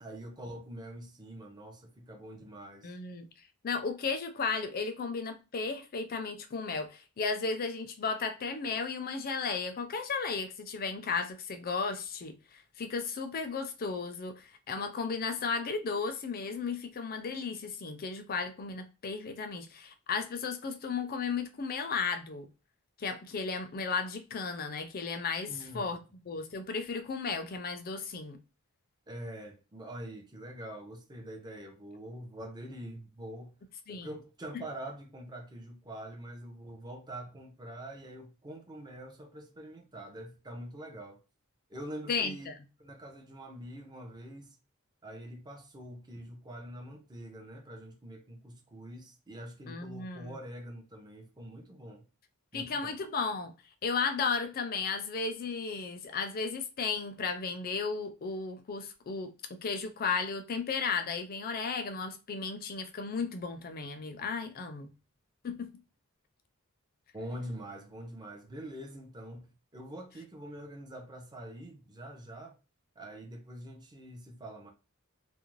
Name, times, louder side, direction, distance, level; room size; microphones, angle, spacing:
voice 1, 0.0-2.9 25.5-25.9 29.1-33.5 33.9-41.2 41.7-42.5 42.8-44.6 45.0-52.0 52.5-52.9 67.1-72.5 73.0-74.7, right 1 dB, 20° right, 0.6 m, -45 dB
voice 2, 2.8-3.3 3.6-22.5 23.0-28.4 33.9-34.1 34.5-34.6 42.1-42.5 49.7-50.4 52.5-53.5 53.8-59.3 59.6-64.9 65.4-65.8, left 5 dB, 40° left, 0.4 m, -34 dB
2.5 x 2.1 x 3.0 m
head